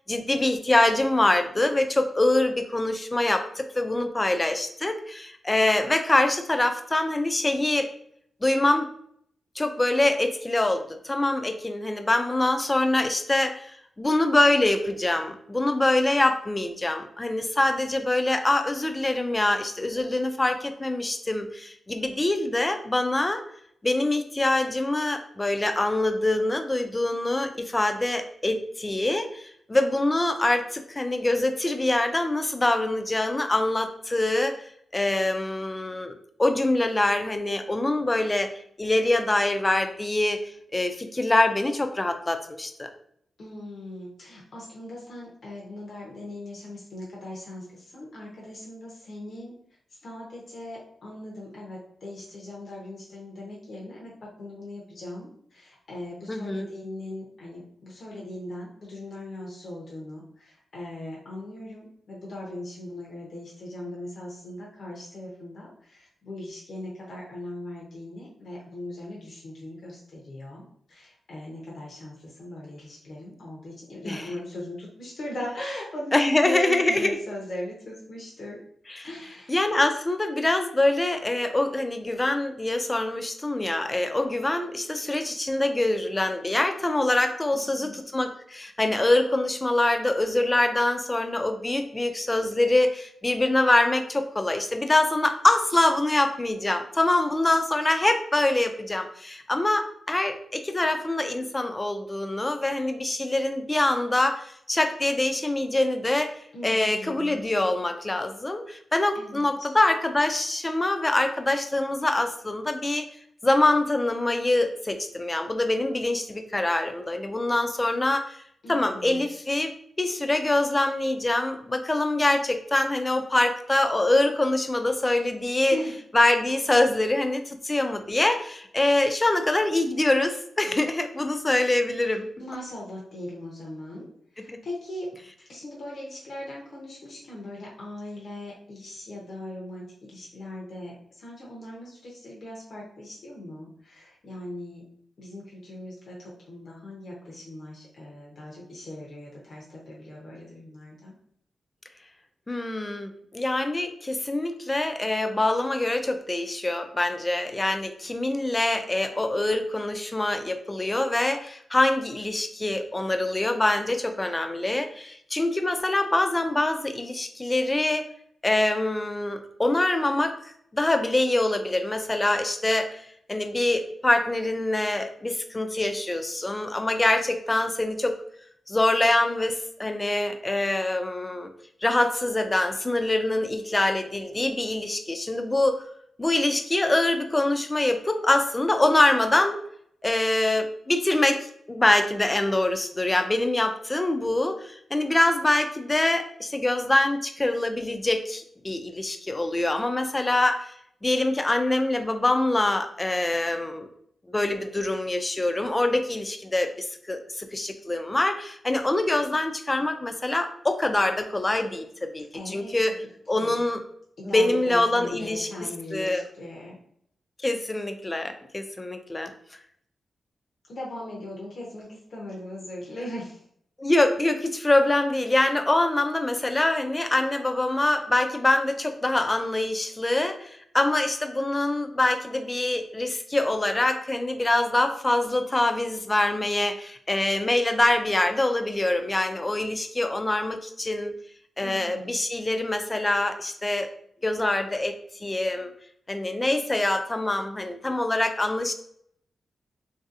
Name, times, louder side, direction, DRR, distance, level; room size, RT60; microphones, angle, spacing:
voice 1, 0.1-7.9 8.4-8.9 9.6-23.4 23.8-34.6 34.9-38.5 38.8-42.9 56.3-56.7 74.0-74.3 76.1-77.2 78.9-79.1 79.5-106.3 106.6-113.1 113.4-118.4 118.7-125.8 126.1-132.3 134.5-134.6 152.5-168.1 168.4-178.2 178.7-181.5 181.8-185.8 186.2-189.6 190.0-200.7 201.0-203.9 204.3-212.9 213.3-213.8 214.3-215.5 215.9-216.2 217.4-219.3 223.8-241.1 241.6-243.9 244.2-244.9 245.2-245.7 246.1-248.7, left 2 dB, 20° left, 7 dB, 0.3 m, -24 dB
voice 2, 43.4-49.6 49.9-78.6 79.0-79.6 87.5-88.0 106.5-107.4 109.1-109.7 118.6-119.2 125.7-126.0 132.0-134.1 134.3-135.1 135.5-144.8 145.2-151.1 212.3-213.7 214.2-216.8 220.7-223.4 241.6-242.2, left 1 dB, 65° left, -4 dB, 0.7 m, -39 dB
3.2 x 2.7 x 2.4 m, 0.68 s
cardioid pair, 85°, 0 cm